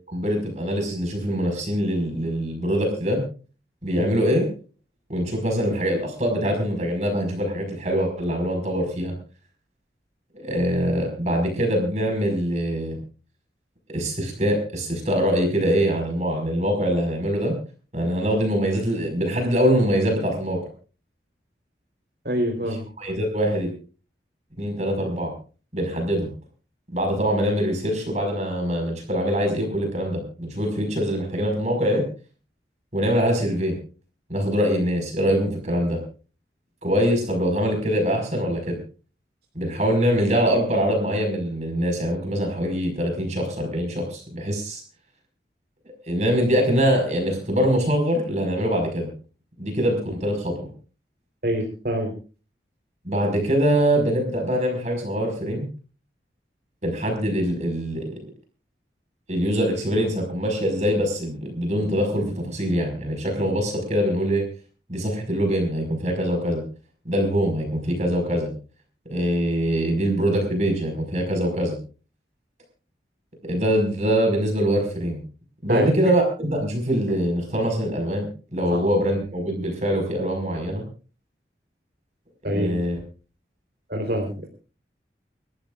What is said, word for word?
كومبيريتيف اناليسيز، نشوف المنافسين لل- للبرودكت ده بيعملوا ايه، ونشوف مثلا الحاجات الاخطاء بتاعتهم نتجنبها، نشوف الحاجات الحلوه اللي عملوها نطور فيها. آه بعد كده بنعمل آه استفتاء استفتاء رأي كده ايه عن الموقع عن الموقع اللي هنعمله ده. يعني هناخد المميزات ال- بنحدد الاول المميزات بتاعت الموقع. ايوه في فاهم. مميزات واحد اتنين تلاته اربعه بنحددهم بعد طبعا ما نعمل ريسيرش، وبعد ما ما ما نشوف العميل عايز ايه وكل الكلام ده، بنشوف الفيتشرز اللي محتاجينها في الموقع ايه، ونعمل عليها سيرفي، ناخد رأي الناس ايه رأيهم في الكلام ده، كويس طب لو اتعملت كده يبقى احسن ولا كده. بنحاول نعمل ده على اكبر عدد معين من من الناس، يعني ممكن مثلا حوالي تلاتين شخص اربعين شخص، بحيث نعمل دي اكنها يعني اختبار مصغر اللي هنعمله بعد كده. دي كده بتكون تالت خطوه. ايوه فاهم. بعد كده بنبدا بقى نعمل حاجه اسمها واير فريم، بنحدد ال ال اليوزر اكسبيرينس هتكون ماشيه ازاي، بس ب- بدون تدخل في تفاصيل. يعني يعني بشكل مبسط كده بنقول ايه، دي صفحه اللوجن هيكون فيها كذا وكذا، ده الهوم هيكون فيه كذا وكذا، إيه دي البرودكت بيج هيكون فيها كذا وكذا. ده ده بالنسبه للواير فريم. بعد ايوه كده بقى نبدا نشوف ال- نختار مثلا الالوان لو هو براند موجود بالفعل وفي الوان معينه. ايوه إيه، انا فاهم.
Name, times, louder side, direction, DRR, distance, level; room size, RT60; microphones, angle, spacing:
voice 1, 0.1-3.2 3.8-4.5 5.1-9.1 10.3-13.0 13.9-17.5 17.9-20.6 23.0-23.7 24.6-25.3 25.7-26.3 26.9-32.0 32.9-33.8 34.3-36.0 36.8-38.8 39.6-44.8 46.1-49.1 49.6-50.7 53.0-55.7 56.8-58.1 59.3-64.5 64.9-66.6 67.1-68.5 69.1-71.8 73.4-75.2 75.6-80.8 82.5-83.0, equal, 40° right, 3 dB, 5.3 m, -23 dB
voice 2, 22.2-22.8 51.4-52.1 75.7-75.9 78.7-78.8 82.4-82.8 83.9-84.5, equal, 55° right, 0 dB, 3.8 m, -25 dB
29.0 x 13.5 x 2.5 m, 0.36 s
head